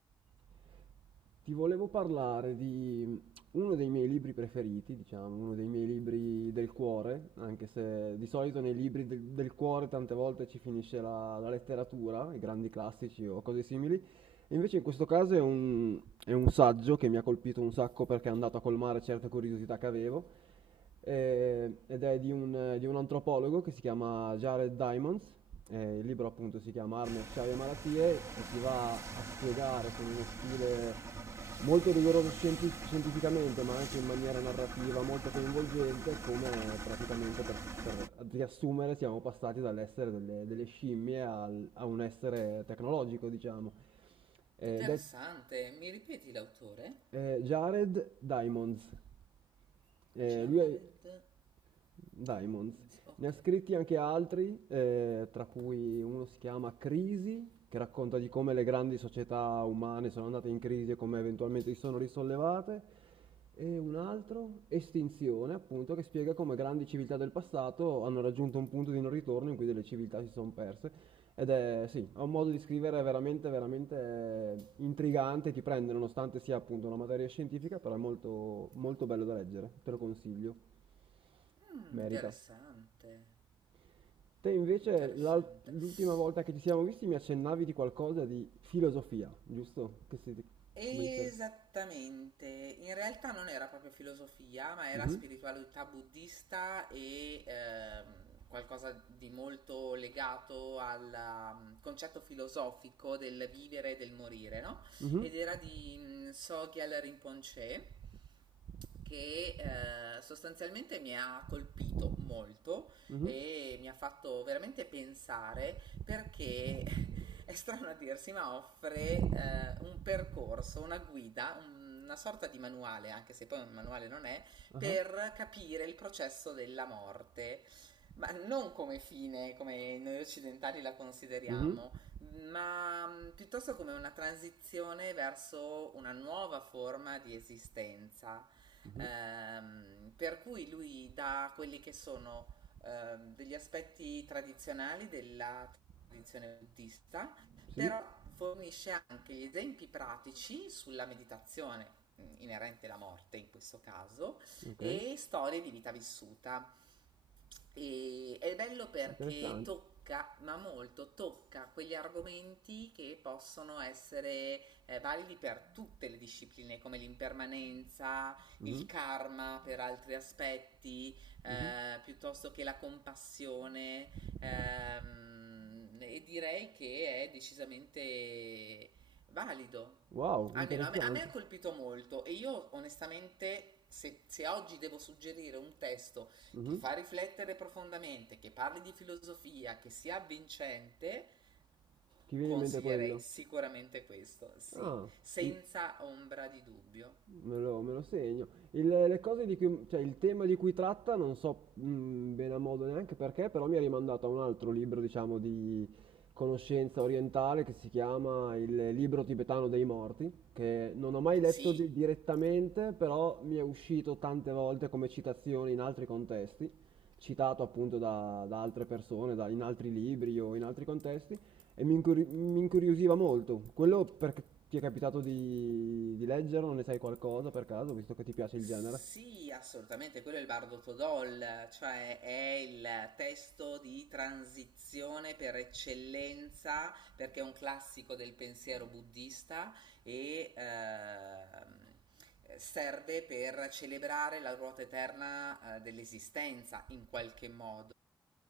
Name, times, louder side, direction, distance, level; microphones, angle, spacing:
voice 1, 1.5-20.5 21.0-25.3 25.7-31.1 31.6-37.6 37.8-44.1 44.6-45.0 47.1-49.0 50.1-50.9 52.2-63.2 63.6-80.6 81.9-82.3 84.4-90.4 90.9-91.3 94.9-95.3 105.0-105.3 109.6-109.7 111.8-112.3 113.1-113.4 116.1-116.2 116.5-117.4 119.1-119.6 120.1-120.2 124.7-125.0 131.5-131.8 138.9-139.1 147.7-147.9 154.6-155.0 159.2-159.7 168.6-168.9 171.5-171.7 174.4-174.6 180.1-181.2 186.5-186.9 192.3-193.2 194.7-195.1 195.4-195.5 197.3-216.7 217.2-224.4 224.7-229.0, right 8 dB, 90° right, 0.9 m, -35 dB
sound 1, 27.0-38.1, right 4 dB, 35° right, 1.9 m, -44 dB
voice 2, 44.6-47.0 50.3-51.3 52.2-53.4 55.6-55.7 81.6-83.3 84.8-85.4 85.9-86.2 90.8-108.0 109.0-145.8 146.1-157.0 157.5-180.0 180.5-191.6 192.1-197.2 211.5-211.8 228.6-247.9, right 7 dB, 70° right, 3.2 m, -44 dB
wide cardioid pair, 160°, 9 cm